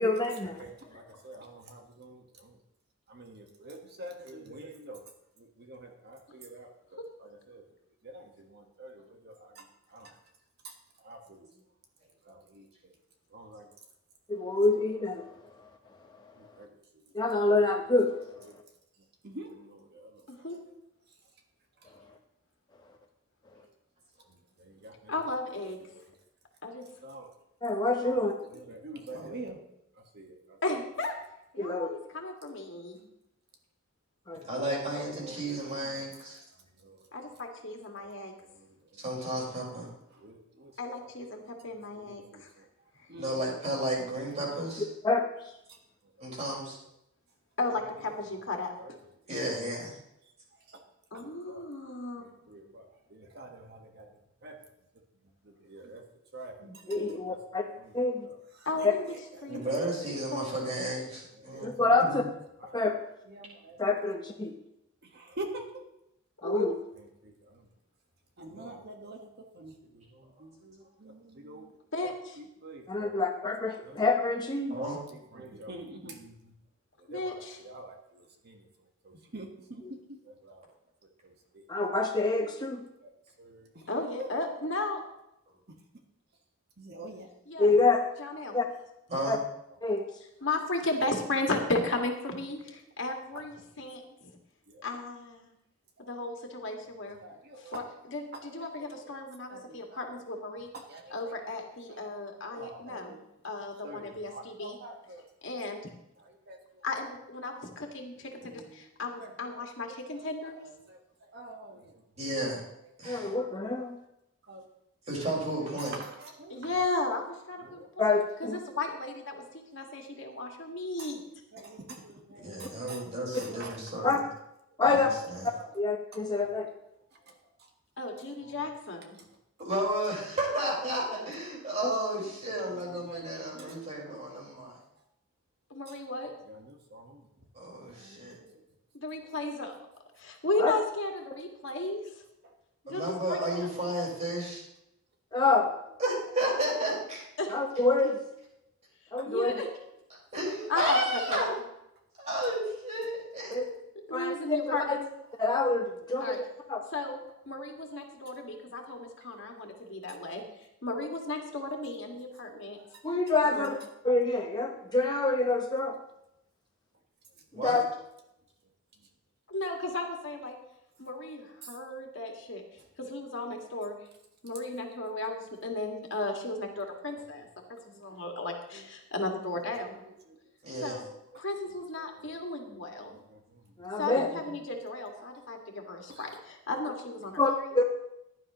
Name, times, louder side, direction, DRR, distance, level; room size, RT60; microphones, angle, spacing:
voice 1, 0.0-0.6 14.3-15.3 17.1-18.1 27.6-28.3 31.6-31.9 34.3-34.4 45.0-45.3 56.9-57.6 57.9-58.3 58.8-58.9 61.6-62.2 62.7-63.0 63.8-64.5 66.4-66.7 72.9-74.8 81.7-82.8 87.6-88.0 88.5-88.7 89.3-89.4 89.8-90.0 113.0-114.0 118.0-118.5 124.0-124.2 124.8-125.1 125.7-126.7 131.8-131.9 140.6-140.7 145.3-145.7 147.5-148.2 149.1-149.5 153.5-153.6 154.1-155.0 155.4-156.9 163.0-163.8 164.0-166.0 167.6-167.8 183.8-184.3 187.4-187.8, left 3 dB, 20° left, 3 dB, 0.8 m, -26 dB
voice 2, 0.6-2.6 3.1-5.0 5.4-7.6 8.0-10.2 10.6-11.5 12.2-12.7 13.3-13.7 16.4-17.0 18.4-18.5 19.2-20.6 24.3-25.4 25.8-26.0 27.0-27.3 28.0-29.6 30.0-30.6 34.5-36.0 36.8-37.1 37.9-39.0 40.1-41.3 41.9-42.6 43.1-43.4 44.1-44.2 46.2-46.8 47.8-47.9 48.5-49.0 50.7-50.8 51.1-51.7 52.2-54.1 54.4-54.6 55.4-56.0 56.3-59.8 60.7-60.8 61.4-62.0 62.6-62.7 63.3-63.8 65.0-65.8 67.0-67.7 68.4-69.3 69.5-71.7 72.4-73.1 73.8-74.0 74.7-76.5 77.0-78.7 79.0-80.7 81.0-81.6 83.0-83.1 83.4-83.9 84.2-84.3 86.8-87.3 93.8-93.9 94.2-94.3 94.7-94.8 96.0-96.1 97.1-97.8 98.3-99.1 99.5-100.1 100.7-101.3 101.6-102.1 102.5-103.2 103.8-105.2 106.2-106.8 108.2-108.9 109.2-109.6 110.1-111.9 113.0-113.4 113.7-113.8 114.5-114.7 115.8-116.8 117.6-117.9 121.0-121.1 121.5-123.0 123.3-124.1 124.9-125.0 125.5-125.7 126.1-126.5 127.1-127.4 128.4-128.7 132.4-133.8 134.2-134.3 135.9-136.0 136.2-137.2 137.8-138.6 139.2-139.3 142.4-142.5 149.2-149.3 160.1-160.2 162.1-162.2 162.4-163.0 171.6-171.7 176.9-177.2 177.9-178.2 178.7-178.9 179.8-180.4 180.7-180.8 182.1-182.3 182.6-183.6 184.4-184.5 185.2-185.3 186.1-186.4, right 2 dB, 55° right, 3 dB, 1.5 m, -47 dB
voice 3, 25.1-25.8 26.6-26.9 30.6-31.2 31.5-33.1 37.1-38.4 40.8-42.5 47.6-48.7 51.1-52.3 58.7-59.1 59.4-59.6 60.3-60.5 66.4-66.7 71.9-72.4 77.1-77.6 83.9-85.0 87.5-87.8 88.2-88.6 90.4-94.3 94.8-95.5 96.0-97.2 97.7-97.8 98.1-100.7 101.1-103.2 103.4-104.8 105.4-105.9 106.8-110.6 116.5-118.0 118.4-119.4 119.7-121.2 128.0-129.2 135.7-136.3 138.9-139.7 140.2-142.0 142.8-143.7 147.4-147.5 148.0-148.1 149.3-149.7 150.7-151.0 151.3-151.4 154.1-155.0 156.2-156.4 156.9-157.2 157.5-160.4 160.8-162.8 163.4-163.8 169.5-170.6 171.0-172.6 173.0-173.9 174.4-180.0 180.8-181.1 181.4-183.2 184.0-187.8, left 2 dB, 70° left, 2 dB, 2.0 m, -35 dB
voice 4, 34.4-36.4 39.0-39.9 43.2-44.8 46.2-46.8 49.3-49.9 56.6-56.7 59.5-61.7 62.0-62.2 74.7-75.0 89.1-89.4 112.2-112.6 113.0-113.3 115.1-115.9 122.3-124.1 124.8-125.4 129.6-134.8 137.5-138.3 142.9-144.6 146.0-147.2 150.3-151.5 152.2-153.7 167.5-167.8 180.6-181.0 184.1-184.3, right 1 dB, 35° right, -3 dB, 4.8 m, -32 dB
15.5 x 11.0 x 3.0 m, 0.82 s
head